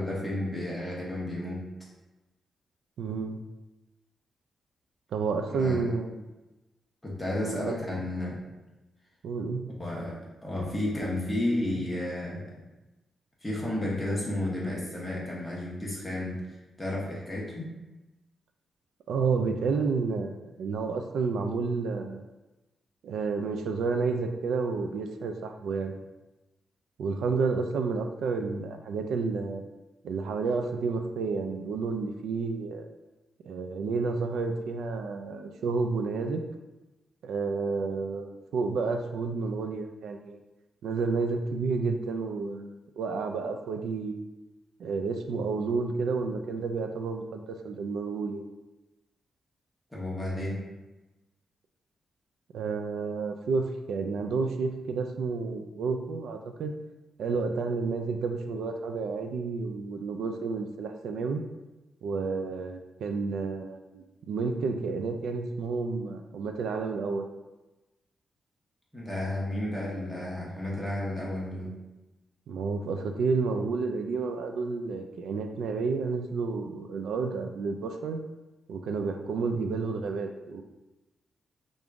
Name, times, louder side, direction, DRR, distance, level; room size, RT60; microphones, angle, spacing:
voice 1, 0.0-1.6 5.6-5.8 7.0-8.4 9.8-12.6 13.4-16.4 16.8-17.7 49.9-50.6 68.9-71.7, left 1 dB, 5° left, -5 dB, 1.0 m, -32 dB
voice 2, 3.0-3.4 5.1-6.3 7.4-7.7 9.2-9.6 19.1-22.2 23.0-25.9 27.0-29.6 30.0-32.9 33.4-36.4 37.2-40.4 40.8-44.3 44.8-48.4 52.5-56.7 57.2-61.4 62.0-67.3 72.5-78.2 78.7-80.6, right 4 dB, 90° right, 5 dB, 0.3 m, -30 dB
3.6 x 2.5 x 4.5 m, 1.1 s
wide cardioid pair, 175°, 0 cm